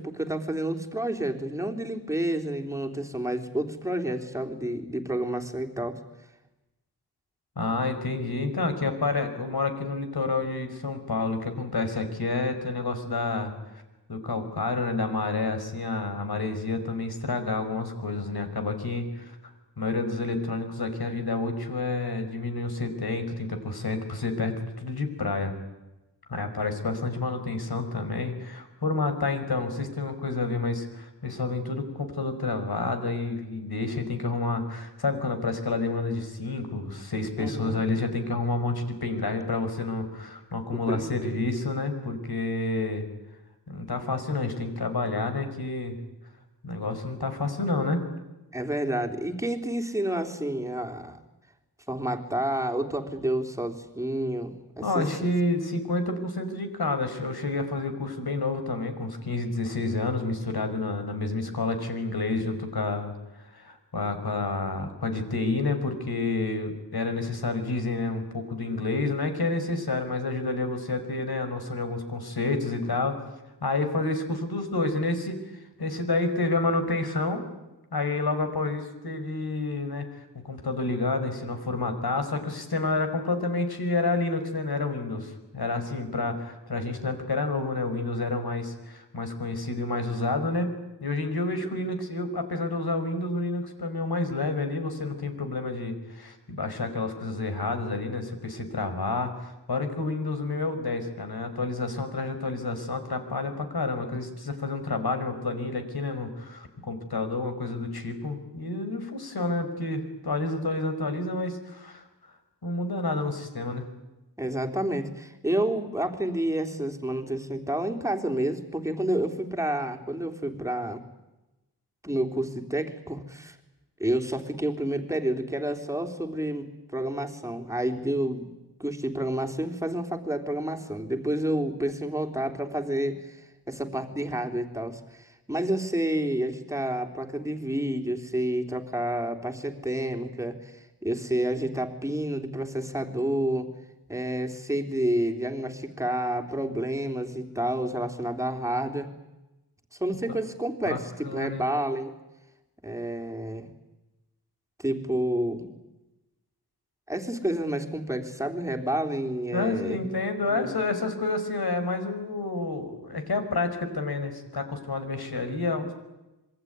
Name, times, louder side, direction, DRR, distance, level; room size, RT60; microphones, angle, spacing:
voice 1, 0.0-6.0 37.4-37.8 40.7-41.4 48.5-51.2 51.9-55.1 114.4-121.0 122.0-123.6 124.0-128.5 128.8-143.7 144.1-149.1 150.0-152.2 152.8-153.7 154.8-155.7 157.1-160.1 160.4-160.7, right 1 dB, 5° right, 3 dB, 3.5 m, -29 dB
voice 2, 7.6-13.8 14.1-25.5 26.3-43.0 43.7-46.0 46.6-48.0 54.8-73.2 73.6-77.4 77.9-80.1 80.3-90.7 91.0-112.0 112.6-113.9 150.3-150.4 150.9-151.6 159.5-165.9, left 3 dB, 65° left, 8 dB, 5.3 m, -29 dB
26.5 x 22.5 x 9.6 m, 1.0 s
wide cardioid pair, 85°, 40 cm